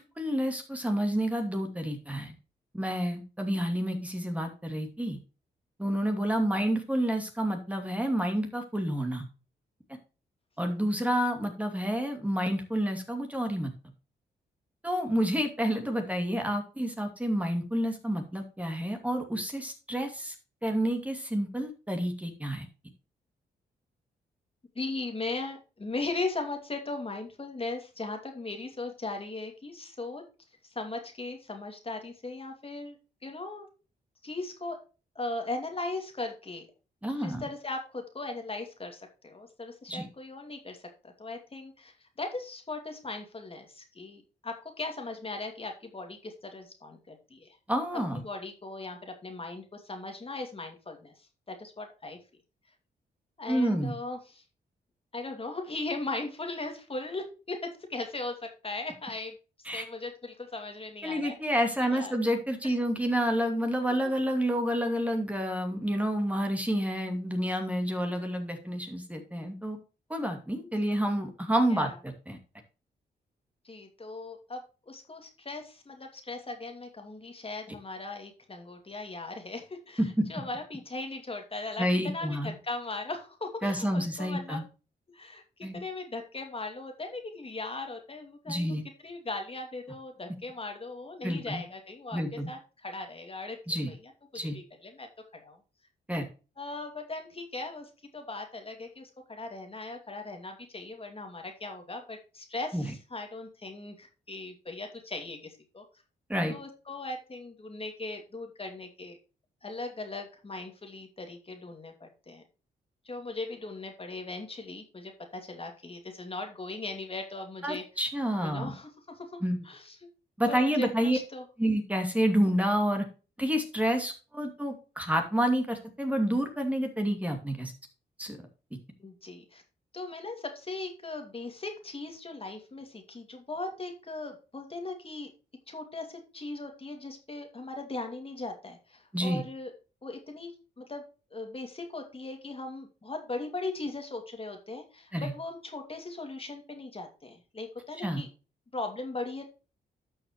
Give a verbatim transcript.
mindfulness को समझने का दो तरीका है। मैं कभी हाल ही में किसी से बात कर रही थी, तो उन्होंने बोला माइंडफुलनेस का मतलब है माइंड का फुल होना, ठीक है? और दूसरा मतलब है माइंडफुलनेस का कुछ और ही मतलब। तो मुझे पहले तो बताइए आपके हिसाब से माइंडफुलनेस का मतलब क्या है? और उससे स्ट्रेस करने के सिंपल तरीके क्या हैं? जी, मैं मेरी समझ से तो माइंडफुलनेस जहाँ तक मेरी सोच जा रही है कि सोच समझ के समझदारी से या फिर यू नो चीज़ को एनालाइज करके जिस हाँ, तरह से आप खुद को एनालाइज कर सकते हो उस तरह से शायद जी, कोई और नहीं कर सकता। तो I think that is what is mindfulness कि आपको क्या समझ में आ रहा है कि आपकी बॉडी किस तरह रिस्पॉन्ड करती है। अपनी हाँ, बॉडी को या फिर अपने माइंड को समझना is mindfulness. That is what I feel. And hmm, I don't know कि ये माइंडफुलनेस फुलनेस कैसे हो सकता है। आई स्टिल मुझे बिल्कुल समझ में नहीं आ चलिए रहा देखिए ऐसा है ना है। सब्जेक्टिव चीज़ों की ना अलग मतलब अलग-अलग लोग अलग-अलग अ, यू नो महर्षि हैं दुनिया में जो अलग-अलग डेफिनिशंस देते हैं, तो कोई बात नहीं चलिए हम हम या बात करते हैं। राइट। जी, तो अब उसको स्ट्रेस मतलब स्ट्रेस अगेन मैं कहूंगी शायद जी। हमारा एक लंगोटिया यार है जो हमारा पीछा ही नहीं छोड़ता है। साला सही कितना भी कहा, धक्का मारो कसम से उसको, सही मतलब कहा। राइट। कितने भी धक्के मार लो, होता है ना कि यार होता है बेचारे को, जी, कितनी भी गालियां दे दो धक्के मार दो वो नहीं बिल्कुल, जाएगा कहीं, वो आपके बिल्कुल। साथ खड़ा रहेगा। अड़क जा जी, भैया, तू कुछ जी, भी कर ले, मैं तो खड़ा हूँ। करेक्ट। बट देन ठीक है, उसकी तो बात अलग है कि उसको खड़ा रहना है और खड़ा रहना भी चाहिए, वरना हमारा क्या होगा। But stress right, I don't think कि भैया तू चाहिए किसी को। तो राइट। उसको आई थिंक ढूंढने के दूर करने के अलग अलग माइंडफुली तरीके ढूंढने पड़ते हैं, जो मुझे भी ढूंढने पड़े। इवेंचुअली मुझे पता चला कि this is not going anywhere, तो अब मुझे अच्छा। यू नो हुँ, तो बताइए, मुझे बताइए कुछ तो कि कैसे ढूँढा और देखिए स्ट्रेस को तो ख़ात्मा नहीं कर सकते बट दूर करने के तरीके आपने कैसे स सीखे? जी, तो मैं ना सबसे एक बेसिक चीज़ जो लाइफ में सीखी, जो बहुत एक अ, बोलते हैं ना कि एक छोटा सा चीज़ होती है जिस पे हमारा ध्यान ही नहीं जाता है। जी, और वो इतनी मतलब बेसिक होती है कि हम बहुत बड़ी बड़ी चीज़ें सोच रहे होते हैं, बट करेक्ट। वो हम छोटे से सॉल्यूशन पे नहीं जाते हैं। लाइक होता है ना अच्छा, कि प्रॉब्लम बड़ी है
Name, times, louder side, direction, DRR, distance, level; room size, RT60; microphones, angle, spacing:
voice 1, 0.0-2.3 2.7-5.2 5.8-9.2 10.6-13.7 14.8-20.3 20.6-22.7 37.0-37.4 39.9-40.1 47.7-48.2 53.5-53.9 59.7-59.9 61.0-69.8 70.1-71.9 72.3-72.4 80.0-80.3 81.8-82.5 83.6-84.6 85.6-85.8 88.5-88.8 91.2-91.6 92.1-92.5 93.7-93.9 94.3-94.6 96.1-96.2 102.7-102.8 106.3-106.5 117.6-118.7 119.4-119.6 120.4-121.2 121.6-123.1 123.4-127.7 128.2-128.4 139.1-139.4 145.1-145.3 148.0-148.2, equal, 10° right, 4 dB, 2.5 m, -29 dB
voice 2, 24.7-30.2 30.6-33.0 33.2-33.7 34.2-34.8 35.1-36.7 37.1-40.9 41.2-47.6 48.1-52.2 53.4-54.4 55.1-59.4 59.7-62.1 62.6-62.8 70.8-71.0 71.7-72.0 73.6-84.7 85.1-88.8 89.0-94.0 94.3-95.1 95.3-95.6 96.6-105.8 106.5-109.2 109.6-112.4 113.0-117.8 118.4-119.4 119.6-120.0 120.5-121.4 129.0-129.6 129.9-135.3 135.7-139.7 140.0-141.0 141.3-148.3 148.7-149.4, left 2 dB, 30° left, 4 dB, 2.5 m, -38 dB
12.5 x 6.4 x 3.1 m, 0.33 s
cardioid pair, 75°, 18 cm